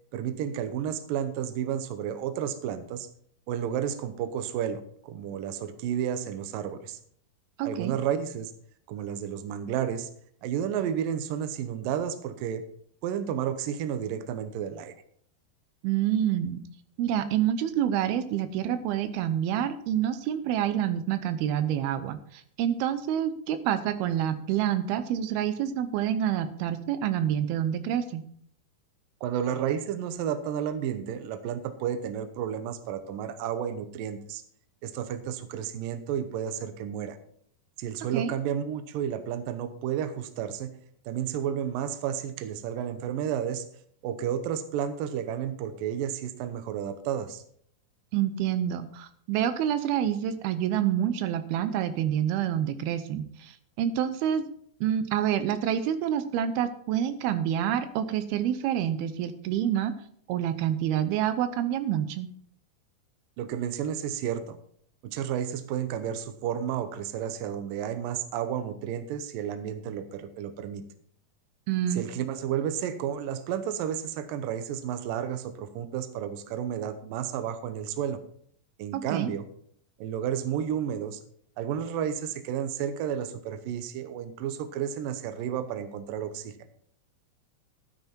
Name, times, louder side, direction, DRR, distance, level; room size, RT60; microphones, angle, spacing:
voice 1, 0.1-3.1 3.5-7.0 7.6-8.5 8.9-10.1 10.4-12.6 13.0-14.9 29.2-34.4 34.8-37.2 37.8-40.7 41.1-43.7 44.0-47.4 63.4-64.6 65.0-70.8 71.9-78.2 78.8-79.5 80.0-81.2 81.6-86.5, right 9 dB, 70° right, 10 dB, 2.5 m, -32 dB
voice 2, 7.6-8.0 15.8-16.6 17.0-28.2 38.1-38.3 48.1-54.4 54.8-59.9 60.3-62.3 71.7-72.0 78.9-79.3, right 10 dB, 90° right, 11 dB, 2.8 m, -27 dB
12.5 x 9.5 x 4.4 m, 0.63 s
omnidirectional pair, 4.3 m